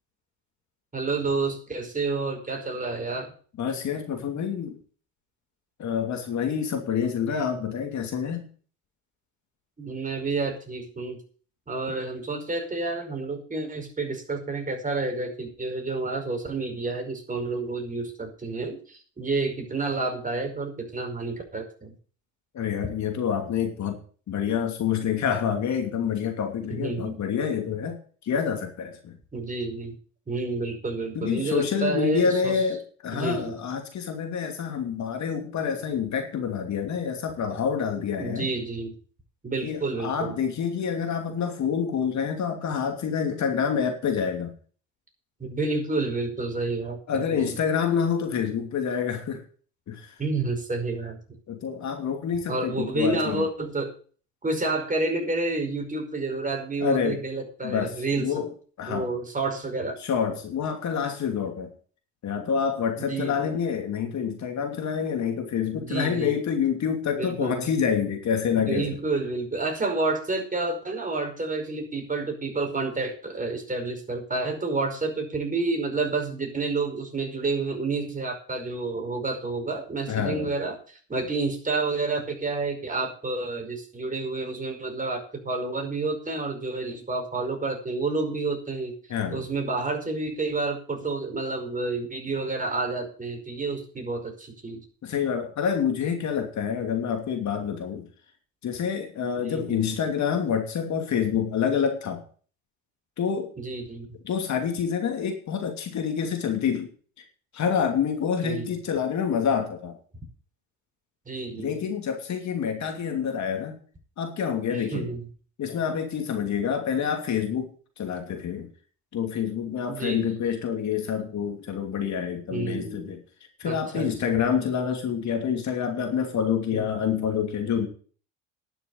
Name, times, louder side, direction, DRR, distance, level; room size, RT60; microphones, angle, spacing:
voice 1, 0.9-3.3 9.8-11.2 11.7-21.9 26.8-27.2 29.3-29.9 30.3-32.6 33.1-33.6 38.2-38.9 39.4-40.3 45.4-47.6 50.2-51.2 52.5-53.9 54.4-58.4 58.9-59.9 63.1-63.6 65.7-66.3 67.1-67.6 68.7-89.0 89.3-94.8 99.4-99.8 103.6-104.1 108.4-108.7 111.3-111.8 114.7-115.2 119.9-120.4 122.5-123.1 123.6-124.3 126.7-126.8, right 3 dB, 20° right, 3 dB, 5.2 m, -29 dB
voice 2, 3.6-4.8 5.8-8.5 22.5-24.0 24.3-28.0 28.2-29.2 31.1-38.5 39.6-44.5 47.1-49.4 49.9-50.1 51.5-53.5 56.8-57.2 57.6-58.5 58.8-59.1 60.0-61.7 62.2-68.9 80.1-80.5 89.1-89.4 95.0-98.1 98.6-102.2 103.2-103.5 104.2-106.9 107.5-110.0 111.5-113.8 114.2-115.1 115.6-118.7 119.1-123.2 123.6-127.9, left 7 dB, 50° left, 5 dB, 2.8 m, -27 dB
11.5 x 6.9 x 8.8 m, 0.42 s
supercardioid pair, 80°, 36 cm